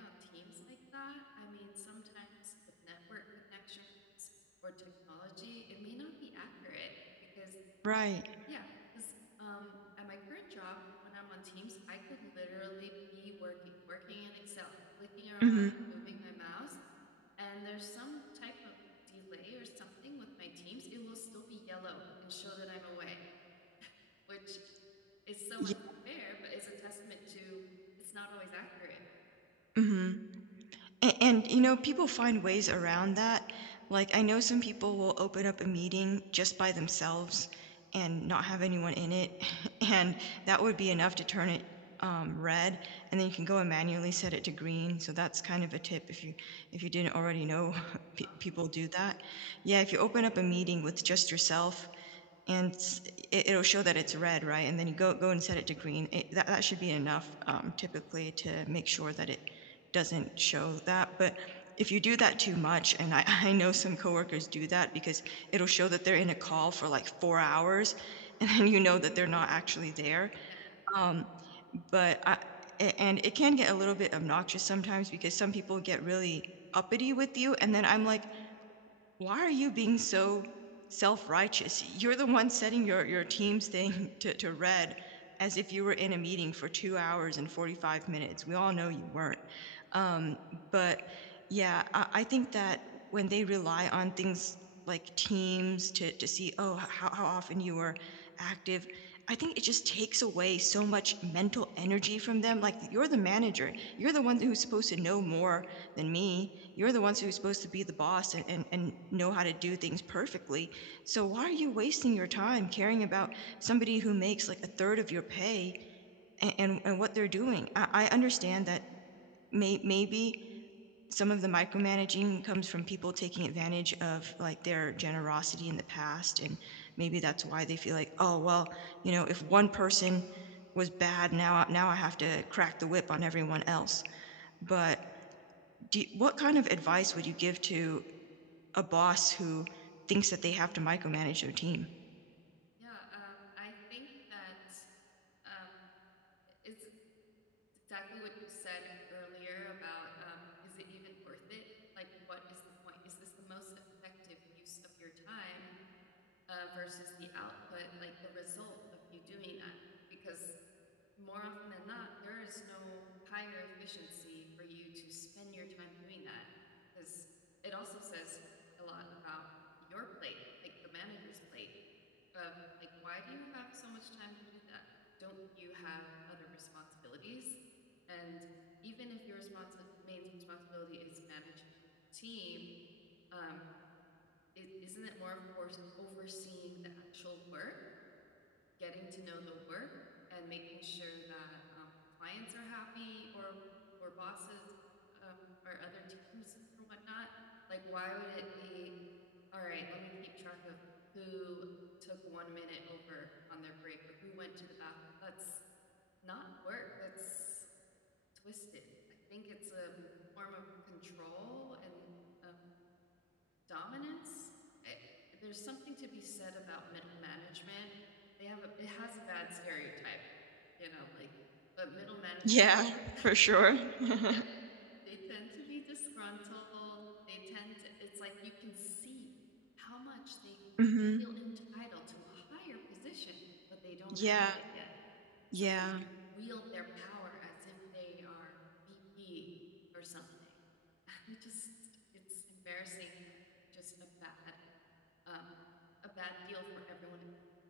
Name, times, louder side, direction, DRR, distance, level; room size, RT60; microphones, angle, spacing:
voice 1, 0.0-2.5 2.8-3.9 4.2-4.3 4.6-6.9 7.3-7.6 8.5-8.7 8.9-14.7 15.0-15.6 15.9-16.8 17.4-18.8 19.1-23.2 23.8-23.9 24.3-24.6 25.3-25.8 26.0-27.6 28.0-29.0 48.2-48.6 70.5-70.6 142.8-144.9 145.4-145.7 146.6-146.9 147.9-151.6 152.0-153.7 154.0-155.7 156.5-159.7 160.2-160.5 161.2-166.5 166.9-167.2 167.6-168.4 168.8-169.4 169.8-170.4 170.6-171.7 172.3-174.8 175.2-177.6 178.1-178.5 178.8-182.7 183.3-183.6 184.6-187.8 188.8-189.9 190.3-191.9 192.2-193.6 194.0-194.6 195.1-197.3 197.7-198.9 199.5-200.8 201.1-201.7 202.0-204.9 205.2-205.6 206.2-207.7 208.4-208.9 209.3-210.1 210.4-212.1 212.4-212.6 213.7-214.5 214.8-215.0 215.3-217.9 218.4-220.2 220.8-221.3 221.8-222.5 223.1-223.3 224.3-224.4 225.1-227.0 227.3-229.3 229.8-230.6 231.2-233.4 233.7-234.9 235.5-235.9 236.3-238.6 238.9-239.5 239.9-240.5 241.1-241.7 242.1-243.4 243.7-244.6 245.3-245.5 246.0-247.3, left 3 dB, 70° left, 2 dB, 2.9 m, -50 dB
voice 2, 7.8-8.2 15.4-15.7 25.6-25.7 29.8-30.2 30.8-41.6 42.0-52.2 52.5-53.0 53.3-70.5 70.9-72.4 72.8-76.4 76.7-78.4 79.2-80.5 80.9-92.8 93.1-94.5 94.9-106.5 106.8-115.7 116.4-118.8 119.5-120.4 121.1-130.4 130.8-135.0 135.8-138.0 138.7-139.7 140.1-141.9 222.4-224.4 230.8-231.2 234.1-234.6 235.5-236.1, right 6 dB, 85° right, 17 dB, 0.6 m, -32 dB
27.5 x 24.5 x 8.7 m, 2.9 s
head